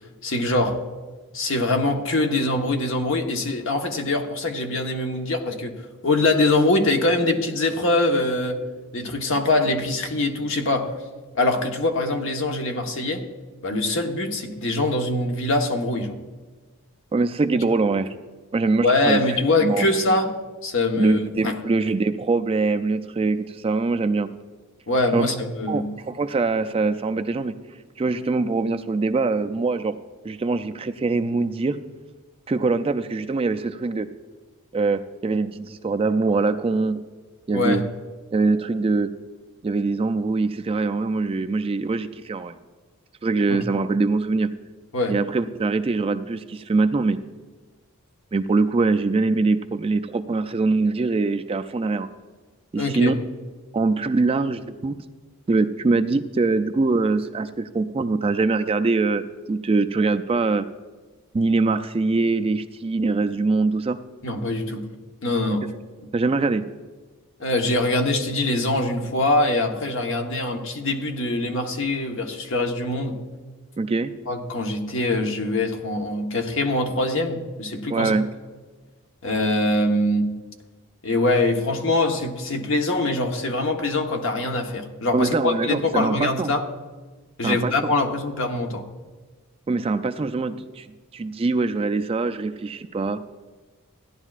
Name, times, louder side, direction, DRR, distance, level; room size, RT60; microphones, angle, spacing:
voice 1, 0.2-0.8 1.3-5.7 6.0-8.6 8.9-10.9 11.3-13.3 13.6-16.2 18.8-20.3 20.6-21.6 24.9-25.9 37.5-37.8 43.5-43.6 44.9-45.2 52.8-53.1 64.2-64.8 65.2-65.6 67.4-73.2 74.3-78.1 79.2-80.3 81.0-86.6 87.4-88.9, left 2 dB, 60° left, 4 dB, 1.1 m, -23 dB
voice 2, 17.1-18.1 18.5-19.9 21.0-24.3 25.1-25.3 25.7-27.5 28.0-30.0 30.2-31.8 32.5-34.1 34.7-37.0 37.5-37.8 38.3-39.1 39.6-42.6 43.2-44.5 45.1-47.2 48.3-52.1 52.7-53.2 53.7-55.0 55.5-60.7 61.3-64.0 66.1-66.6 73.8-74.1 77.9-78.3 85.1-86.5 87.4-87.9 89.7-90.9 91.1-93.2, right 3 dB, 25° right, 9 dB, 0.3 m, -23 dB
16.0 x 10.5 x 2.4 m, 1.3 s
head